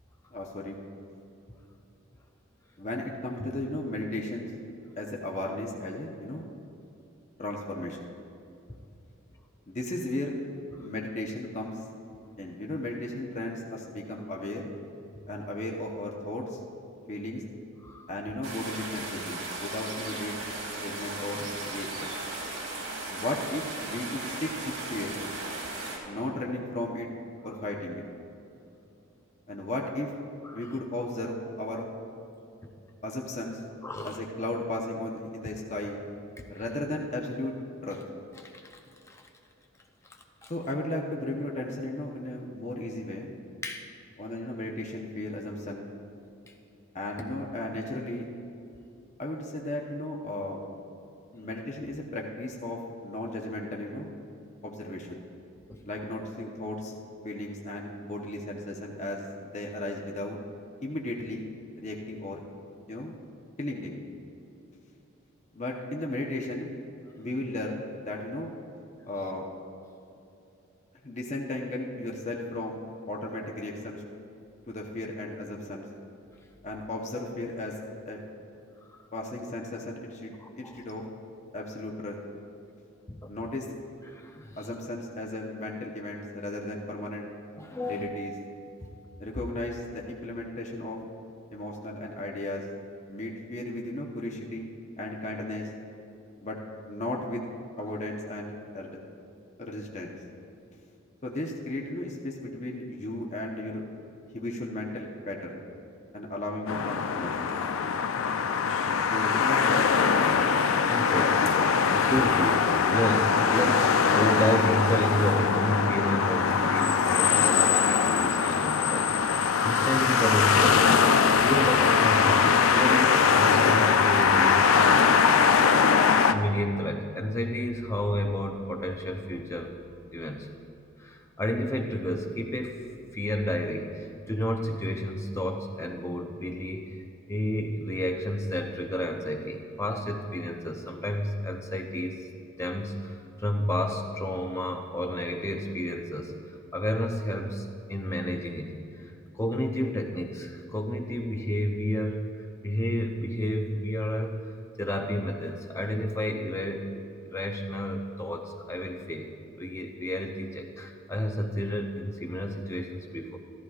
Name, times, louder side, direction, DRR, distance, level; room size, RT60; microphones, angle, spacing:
voice 1, 0.3-0.8 2.8-4.5 5.0-6.4 7.4-8.1 9.7-10.4 10.8-11.9 12.4-14.7 15.3-16.6 17.1-17.4 18.1-20.3 20.8-22.1 23.1-25.2 26.0-27.1 27.4-28.0 29.5-30.1 30.5-31.9 33.0-33.6 34.0-36.0 36.5-37.5 37.8-38.0 40.5-43.3 44.2-45.9 46.9-48.3 49.2-50.6 51.3-54.1 54.6-55.2 55.8-56.9 57.2-60.4 60.8-61.4 61.8-62.4 62.9-63.1 63.6-64.0 65.5-66.7 67.2-68.5 69.1-69.4 71.0-72.8 73.1-74.0 74.7-75.8 76.6-77.8 78.1-78.2 79.1-81.0 81.5-82.2 83.3-83.7 84.6-87.3 87.9-88.3 89.2-91.0 91.5-92.7 93.1-94.7 95.0-95.7 96.4-96.6 96.9-97.5 97.8-99.0 99.6-100.2 101.2-103.8 104.3-105.6 106.1-107.5 109.1-110.4, left 1 dB, 35° left, -1 dB, 0.8 m, -35 dB
sound 1, 18.4-26.0, right 2 dB, 75° right, 2.6 m, -36 dB
voice 2, 33.8-34.2 36.4-36.6 38.4-38.8 39.1-39.2 40.4-40.5 43.6-43.9 46.5-46.6 55.7-55.8 78.9-79.0 80.4-80.8 83.1-83.3 84.1-84.6 87.6-88.2 108.3-108.4 110.9-111.5 111.8-121.0 121.4-124.8 126.1-129.7 130.1-130.5 131.0-132.9 133.1-137.0 137.3-142.3 142.6-152.4 152.6-154.4 154.8-156.9 157.2-159.3 159.6-163.4, left 1 dB, 15° left, 3 dB, 0.5 m, -31 dB
sound 2, 106.7-126.3, left 6 dB, 85° left, 0.5 m, -22 dB
14.5 x 13.5 x 2.4 m, 2.7 s
head